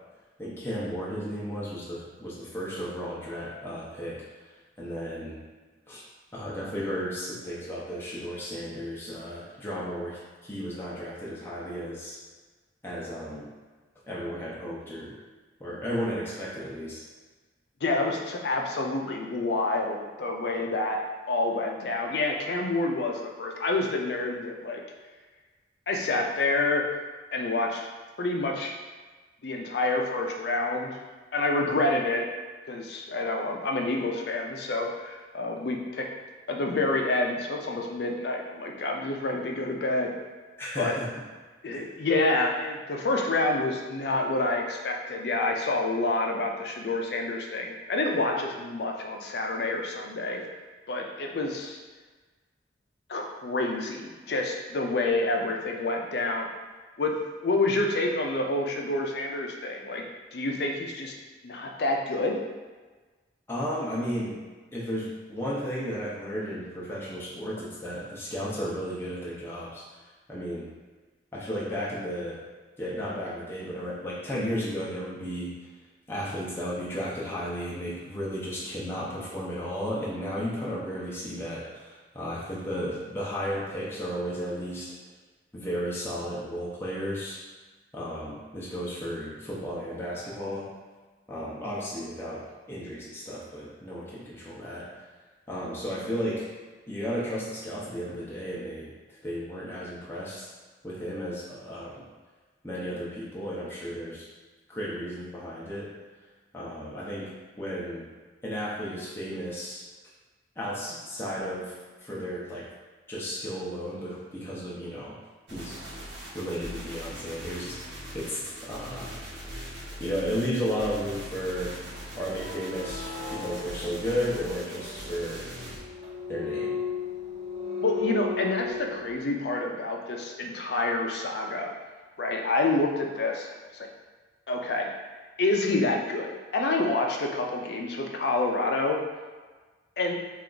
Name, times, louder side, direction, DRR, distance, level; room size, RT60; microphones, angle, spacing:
voice 1, 0.4-4.2 4.8-5.4 5.9-6.0 6.3-12.2 12.8-13.5 14.1-15.2 15.6-17.0 40.6-41.1 41.7-41.9 63.5-64.4 64.7-69.8 70.3-70.7 71.3-72.4 72.8-75.5 76.1-84.9 85.5-87.4 87.9-90.7 91.3-94.9 95.5-96.5 96.9-100.4 100.8-102.0 102.6-104.3 104.7-105.9 106.5-108.1 108.4-109.8 110.6-111.7 112.0-112.7 113.1-115.2 115.5-115.8 116.3-119.2 120.0-121.8 122.1-125.4 126.3-126.7, equal, 15° left, -7 dB, 0.6 m, -34 dB
voice 2, 17.8-21.0 21.3-24.8 25.9-26.8 27.3-27.8 28.2-28.7 29.4-31.0 31.3-32.3 32.7-36.1 36.5-40.1 40.8-40.9 41.6-50.4 50.9-51.8 53.1-56.5 57.0-57.1 57.4-60.0 60.3-61.1 61.4-62.4 127.8-131.7 132.2-133.9 134.5-134.9 135.4-139.0 140.0-140.1, left 2 dB, 65° left, 1 dB, 0.5 m, -28 dB
sound 1, 115.5-125.8, equal, 80° right, 1.0 m, -41 dB
sound 2, 122.2-129.2, left 4 dB, 35° right, 1.0 m, -36 dB
3.4 x 2.5 x 3.8 m, 1.3 s
head